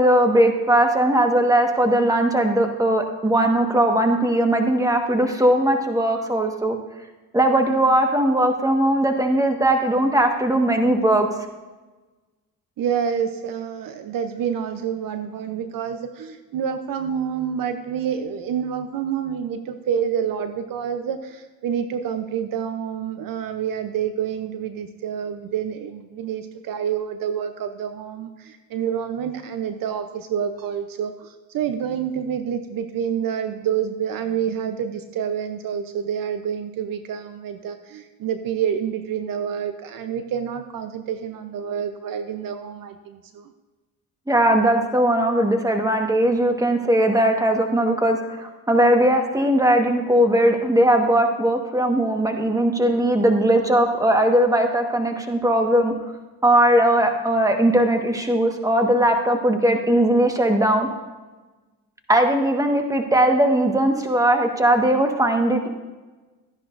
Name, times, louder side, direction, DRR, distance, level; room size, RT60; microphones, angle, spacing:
voice 1, 0.0-6.8 7.3-11.3 44.3-55.9 56.4-60.9 62.1-65.7, right 1 dB, 10° right, 4 dB, 1.5 m, -19 dB
voice 2, 12.8-43.5, right 8 dB, 60° right, 9 dB, 0.8 m, -28 dB
13.0 x 10.0 x 2.6 m, 1.2 s
supercardioid pair, 80°, 38 cm